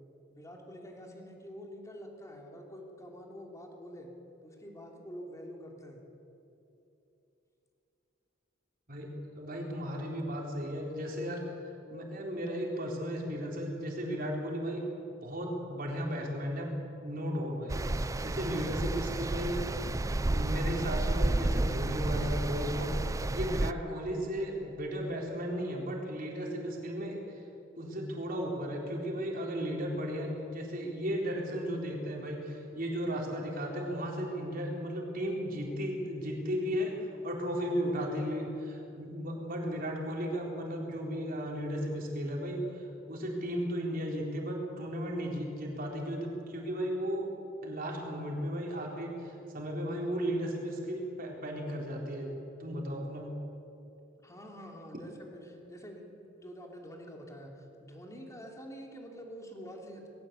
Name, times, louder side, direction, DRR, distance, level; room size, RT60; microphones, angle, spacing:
voice 1, 0.3-4.1 4.4-6.0 54.2-60.1, equal, 15° left, 1 dB, 3.0 m, -47 dB
voice 2, 8.9-11.5 11.9-14.8 15.2-16.8 17.0-19.6 20.3-23.0 23.3-27.2 27.8-37.0 37.2-47.3 47.6-52.3 52.6-53.3, equal, 50° right, -1 dB, 4.1 m, -35 dB
sound 1, 17.7-23.7, right 2 dB, 15° right, 0.4 m, -31 dB
20.0 x 17.0 x 8.3 m, 2.9 s
head